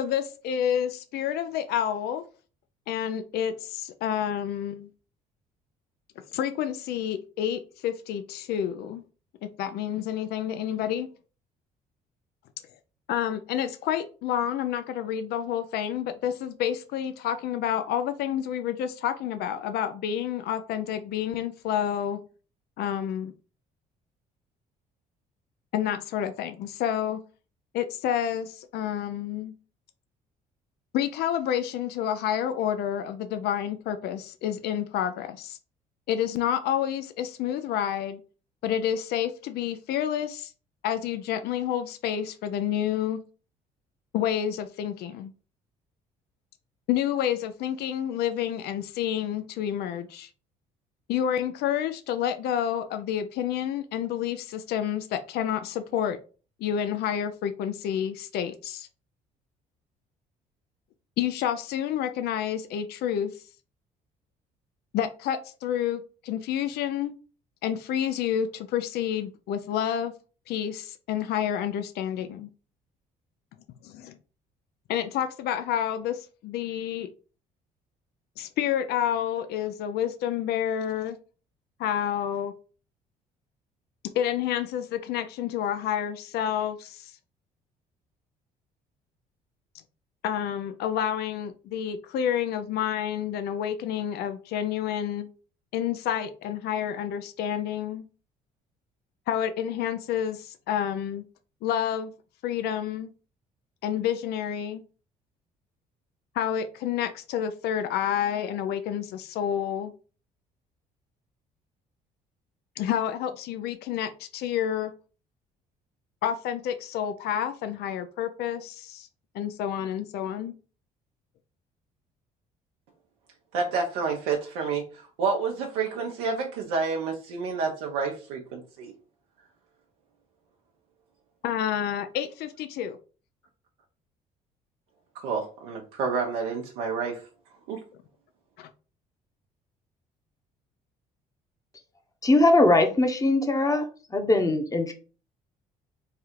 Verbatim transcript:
This is Spirit of the Owl, and it's um, frequency eight fifty-two, if that means anything to anybody. Um, and it's quite long. I'm not going to read the whole thing, but this is basically talking about all the things we were just talking about, about being authentic, being in flow, um, and that sort of thing. So it says, um, recalibration to a higher order of the divine purpose is in progress. It is not always a smooth ride, but it is safe to be fearless as you gently hold space for the new ways of thinking. New ways of thinking, living, and seeing to emerge. You are encouraged to let go of the opinion and belief systems that cannot support you in higher frequency states. You shall soon recognize a truth that cuts through confusion and frees you to proceed with love, peace, and higher understanding. And it talks about how this the spirit owl is a wisdom bearer, how it enhances the connection to our higher selves, Um, allowing the clearing of mind and awakening of genuine insight and higher understanding, how it enhances um, love, freedom, and visionary, how it connects to the third eye and awakens the soul, how it helps you reconnect to your authentic soul path and higher purpose, and so on and so on. That definitely fits for me. What was the frequency of it? Because I am assuming that's a Rife frequency. Uh, eight fifty-two. Cool. I'm going to program that into my Rife. Do you have a Rife machine, Tara? I've been in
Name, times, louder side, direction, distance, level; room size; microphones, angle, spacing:
voice 1, 0.0-2.2 2.9-4.9 6.3-9.0 9.6-11.1 13.1-22.2 22.8-23.3 25.7-27.2 27.7-29.5 30.9-35.6 36.1-38.2 38.6-40.5 40.8-43.2 44.1-45.3 46.9-50.3 51.1-56.2 56.6-58.9 61.2-63.3 64.9-67.1 67.6-70.1 70.5-72.5 73.8-74.2 74.9-77.1 78.4-81.2 81.8-82.5 84.1-87.1 90.2-95.3 95.7-98.1 99.3-101.2 101.6-102.1 102.4-103.1 103.8-104.8 106.3-109.9 112.8-114.9 116.2-119.1 119.3-120.5 131.4-133.0 138.6-138.7, left 10 dB, 70° left, 0.5 m, -29 dB
voice 2, 123.5-128.9 135.1-137.2 137.7-137.8, right 5 dB, 90° right, 0.7 m, -29 dB
voice 3, 142.2-144.9, left 2 dB, 20° left, 0.9 m, -21 dB
3.3 x 2.4 x 4.4 m
supercardioid pair, 70°, 17 cm